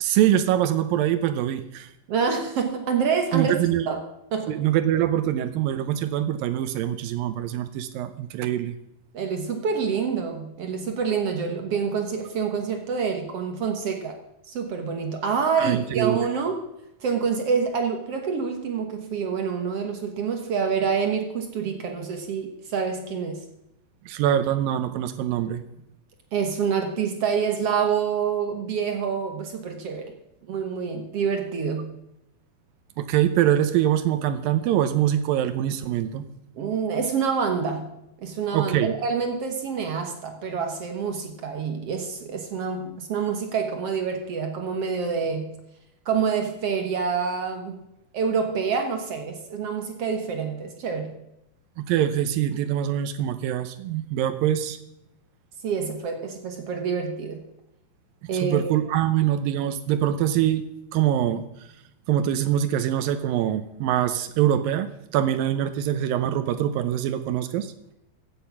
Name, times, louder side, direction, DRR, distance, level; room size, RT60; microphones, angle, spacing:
voice 1, 0.0-1.9 3.3-3.9 4.5-8.8 15.6-16.2 24.1-25.6 33.0-36.2 38.5-38.9 51.8-54.8 58.2-60.6 60.9-61.7 62.1-67.7, right 11 dB, 80° right, 11 dB, 2.4 m, -24 dB
voice 2, 2.1-3.6 3.9-4.0 4.3-4.6 9.1-14.2 14.5-16.6 17.0-23.4 26.3-30.1 30.5-31.9 36.5-37.9 38.2-45.5 46.0-47.8 48.1-51.1 55.6-57.4 58.3-58.6, right 6 dB, 60° right, 5 dB, 1.6 m, -27 dB
15.0 x 8.6 x 5.8 m, 0.85 s
omnidirectional pair, 4.2 m